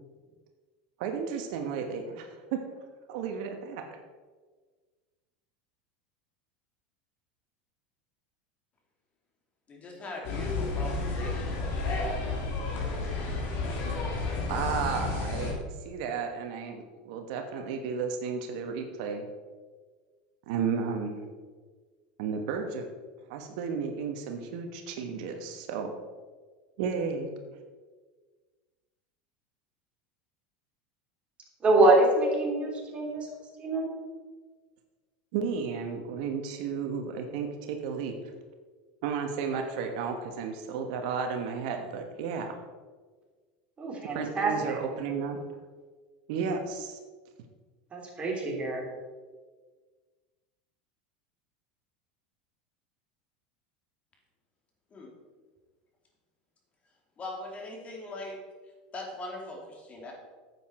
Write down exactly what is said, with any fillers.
quite interesting lately. I'll leave it at that. We just had a beautiful conversation. Ah, I see that, and I will definitely be listening to the replay. I'm um, on the verge of possibly making some huge changes, so yay. The what is making huge changes, Christina? Me, I'm going to, I think, take a leap. I don't want to say much right now because I'm still got a lot in my head, but yeah, Oh, different things are fantastic. opening up. Yes. That's great to hear. Hmm. Well, would anything like that's wonderful, Christina.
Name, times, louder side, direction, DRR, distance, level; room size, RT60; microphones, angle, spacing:
voice 1, 1.0-2.6 3.1-3.8 14.5-19.3 20.5-21.2 22.2-22.9 23.3-25.9 26.8-27.3 35.3-38.1 39.0-42.5 44.1-45.4 46.3-47.0, right 6 dB, 70° right, 4 dB, 1.2 m, -33 dB
voice 2, 9.7-12.2 54.9-55.1 57.2-58.4 58.9-60.1, left 2 dB, 30° left, 0 dB, 2.5 m, -41 dB
sound 1, 10.2-15.5, left 3 dB, 55° left, 3.1 m, -31 dB
voice 3, 31.6-33.3 33.6-33.9 43.8-44.8 47.9-48.8, right 2 dB, 25° right, -2 dB, 3.2 m, -25 dB
9.9 x 8.1 x 4.3 m, 1.4 s
supercardioid pair, 105°, 4 cm